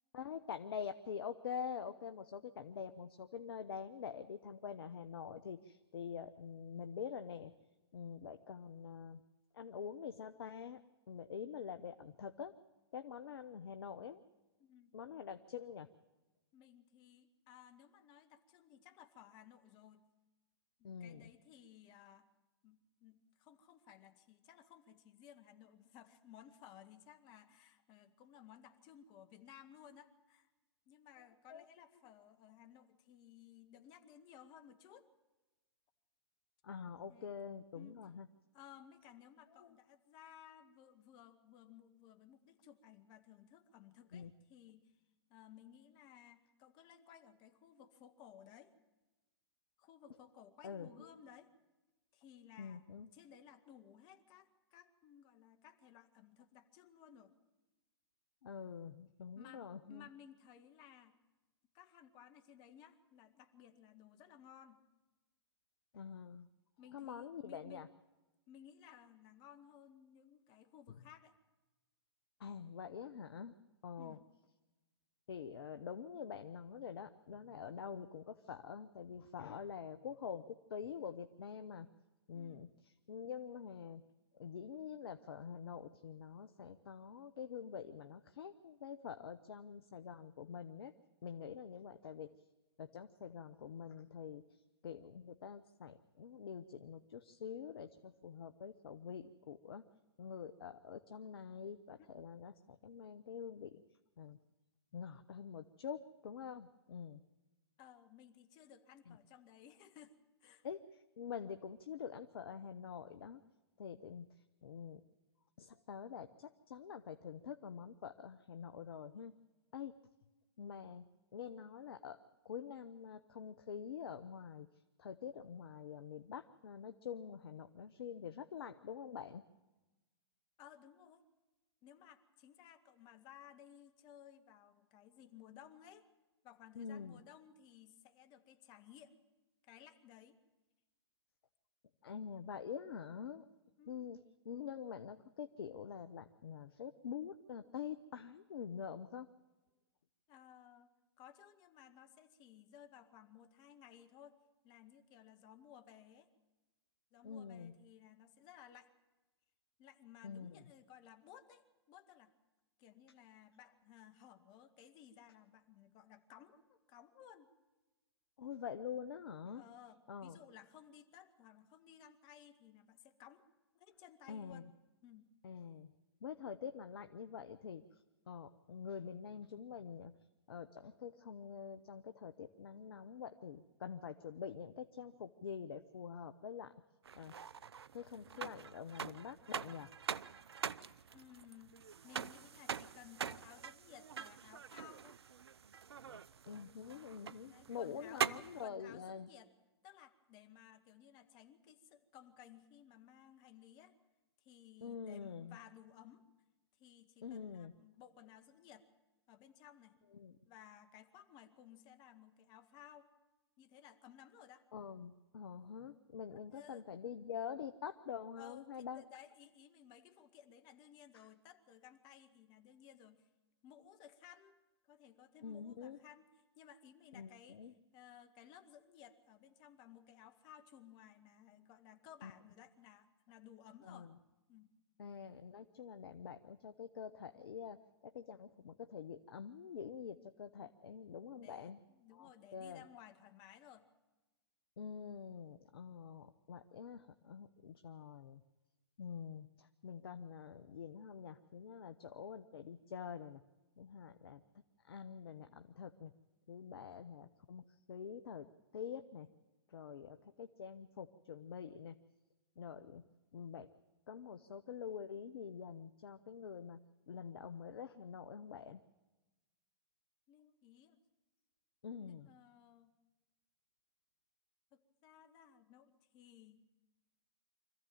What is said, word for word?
Đấy, cảnh đẹp thì ok, ok, một số cái cảnh đẹp, một số cái nơi đáng để đi tham quan ở Hà Nội thì thì ờ, mình biết rồi nè. Ừ, vậy còn ờ, ăn uống thì sao ta? Mình ý mình là về ẩm thực á, các món ăn ở Hà Nội á, Ừ. món nào đặc trưng nhỉ? Mình thì à, nếu mà nói đặc trưng thì chắc là phở Hà Nội rồi. Cái Ừ. đấy thì à, không không phải là chỉ chắc là không phải chỉ riêng ở Hà Nội mà món phở thì chắc là ờ, cũng là món đặc trưng của Việt Nam luôn á. Nhưng mà có lẽ là phở ở Hà Nội thì được nhắc đến nhiều hơn một chút. À, ok, Thế. đúng Ừ. rồi ha. Ờ, mấy cả nếu mà cậu đã ra vừa vừa vừa vừa với mục đích chụp ảnh và thưởng thức ẩm thực ấy Ừ. thì ờ, mình nghĩ là cậu cứ loanh quanh ở cái khu vực phố cổ đấy, khu vực phố cổ quanh Hồ Ừ. Gươm đấy, thì Ừ. là Ừ. trên đấy là đủ hết các các gọi là các thể loại ẩm thực đặc trưng luôn rồi. Ừ, đúng mà rồi ha. mà mình thấy là các hàng quán ở trên đấy nhá, là đặc biệt là đồ rất là ngon. À, mình có món thấy gì mình bạn nhỉ? mình mình nghĩ là là ngon hơn những cái khu vực khác ấy. À, vậy á hả? Ừ. Ồ, thì ờ, đúng như bạn nói rồi đó, đó là ở đâu thì cũng có phở, tại vì phở là quốc hồn quốc túy của Việt Nam mà. Ừ. Ừ. Nhưng mà dĩ nhiên là phở Hà Nội thì nó sẽ có cái hương vị mà nó khác với phở trong Sài Gòn của mình á. Mình nghĩ là như vậy, tại vì ở trong Sài Gòn của mình thì kiểu người ta sẽ điều chỉnh một chút xíu để cho phù hợp với khẩu vị của người ở trong này, có thể là nó sẽ mang cái hương vị à, ngọt hơn một chút, đúng không? Ừ. Ờ, mình thì chưa được ăn phở trong đấy. Ấy, mình thì cũng chưa được ăn phở ở Hà Nội đó. Thì, thì ừ, sắp tới là chắc chắn là phải thưởng thức vào món phở Hà Nội rồi ha. Ê, mà nghe nói là ở cuối năm à, không khí ở ngoài, thời tiết ở ngoài à, miền Bắc à, nói chung, Hà Nội nói riêng thì rất lạnh, đúng không bạn? Ờ đúng rồi. Nếu mà chính ra cậu mà ra đây chơi vào cái dịp mùa đông ấy, vào khoảng thời gian mùa Ừ. đông thì sẽ được cái trải nghiệm cái lạnh đấy. À, vậy á hả? Ừ. Ừ, nhưng mà nó có cái kiểu là lạnh là rét buốt à, tê tái người ngợm không? Ờ, có chứ, nhưng mà nó sẽ chỉ rơi vào khoảng một hai ngày thôi, là như kiểu là gió mùa về ấy. Gió mùa về Ừ. thì là nó sẽ rất là lạnh, lạnh mà đúng Ừ. nhận gọi là buốt đấy. Buốt tức là kiểu như là bạn à, hở cái gì ra là bạn gọi là cóng, cóng luôn. Ôi, vậy luôn á hả? Ờ, ví Ờ. dụ là không đi tất hoặc là không đi găng tay thì là bạn sẽ cóng hết chân tay luôn. À. Ừ. À, với thời tiết mà lạnh như vậy thì ờ, người miền Nam chúng mình ở trong cái không ờ, trong cái thời tiết nắng nóng vậy thì cần phải chuẩn bị những cái trang phục gì để phù hợp với lại ờ, cái không khí lạnh ở ngoài miền Bắc bạn nhỉ? Ừm, mình nghĩ là chỉ cần có áo giữ nhiệt và áo phao thôi. Ừ, hứ, ừ, hứ. Đấy, quần Mũ áo nón quần rồi áo giữ ờ, nhiệt, tức là để mà kiểu như là tránh cái sự cồng kềnh khi mà mang hành lý á, thì để ừ, và đủ ấm thì chỉ cần là ừ, bộ quần áo giữ nhiệt ở bên trong này, ừ. và cái khoác ngoài cùng sẽ là một cái áo phao, như thế là ấm lắm rồi đó. Ờ, ờ hả? Mình mình có cần Ừ. phải đi vớ đi tất đồ không? Ờ Hai thì ba. đấy, ý ý mình mấy cái phụ kiện đấy là đương nhiên rồi, tất rồi găng tay thì là đương nhiên rồi, mũ rồi khăn, có thể có thêm Ừ, mũ và hứ, khăn. Nhưng mà ý mình là ừ, cái hứ. ờ, cái lớp giữ nhiệt ở bên trong và một cái áo phao trùm ngoài là gọi là cơ bản rồi đấy, là là đủ ấm rồi. Ờ. Ừ. À, nói chung là đảm bảo cho cái cơ thể à, các cái trang phục mà có thể giữ ấm giữ nhiệt cho cơ thể, đúng không Để bạn? đúng rồi, để đi ra Ok. ngoài thoải mái rồi. Ừ. Ờ, vậy á hả? Rồi. Ừ. Mình cần à, gì nữa không nhỉ? Thứ nhất là chỗ để đi chơi rồi nè, thứ hai là thức ăn rồi nè, ẩm thực nè, thứ ba là không khí thời tiết nè, rồi à, các cái trang phục chuẩn bị nè, rồi bạn có một số cái lưu ý gì dành cho cái người mà lần đầu mới đến Hà Nội không bạn? Lưu ý. Li- Ừ. ờ, thực ra ra Hà Nội thì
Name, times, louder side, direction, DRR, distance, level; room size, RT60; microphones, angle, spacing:
voice 1, 0.1-7.5 7.9-9.2 9.5-10.8 11.1-12.5 12.9-14.2 14.9-15.9 20.8-21.3 31.5-31.6 36.6-38.3 39.6-39.7 44.1-44.3 50.6-50.9 52.6-53.1 58.4-60.0 65.9-66.5 66.9-67.9 72.4-73.5 73.8-74.2 75.3-81.9 82.3-82.7 83.1-84.0 84.4-90.9 91.2-92.3 92.8-94.4 94.8-99.8 100.2-103.8 104.2-104.4 104.9-107.2 109.1-109.2 110.6-113.4 113.8-114.3 114.6-115.0 115.6-119.3 119.7-119.9 120.6-121.1 121.3-122.2 122.4-124.7 125.0-129.4 136.8-137.2 142.0-143.5 143.9-144.2 144.4-149.3 157.2-157.7 160.2-160.6 168.4-169.6 170.1-170.4 174.3-174.7 175.4-175.9 176.2-177.8 178.3-180.1 180.5-186.7 187.1-187.3 187.9-189.9 196.5-199.3 204.8-205.6 207.2-207.7 210.1-210.4 214.7-219.0 225.4-226.0 227.1-227.7 232.2-232.3 233.8-234.2 235.0-237.8 238.0-241.8 242.1-242.8 244.8-248.4 249.0-253.4 253.8-254.4 254.9-256.1 256.5-258.5 258.7-259.3 259.7-262.0 262.6-263.0 263.3-263.7 264.1-266.8 267.1-268.8 271.8-272.3, left 7 dB, 60° left, 11 dB, 0.9 m, -46 dB
voice 2, 14.6-14.9 16.5-20.1 20.8-22.3 22.6-30.5 30.9-35.1 37.1-37.3 37.7-38.0 38.5-44.9 45.3-48.7 49.8-51.5 52.1-52.8 53.1-57.3 59.3-61.2 61.7-64.8 66.8-67.8 68.5-71.3 74.0-74.3 82.3-82.7 102.0-102.1 107.8-110.7 130.6-131.2 131.8-136.0 136.4-139.1 139.6-140.4 143.8-144.0 150.3-150.9 151.2-154.4 154.6-156.3 157.1-158.9 159.8-162.3 162.8-167.5 169.5-173.5 173.8-174.7 175.0-175.3 191.1-191.8 192.0-195.2 197.5-198.3 198.6-199.5 199.8-204.0 204.4-206.2 206.8-208.9 209.3-210.0 210.5-213.1 213.6-214.7 216.3-217.2 218.4-223.3 223.6-224.6 224.9-227.7 227.9-234.1 234.5-234.8 240.6-240.7 241.4-243.9 270.3-271.0 272.0-272.9 274.7-276.6, left 10 dB, 30° left, 9 dB, 1.7 m, -59 dB
sound 1, 187.1-198.6, right 7 dB, 70° right, 0.7 m, -44 dB
25.5 x 15.0 x 9.2 m, 1.1 s
figure-of-eight pair, 120°, 14 cm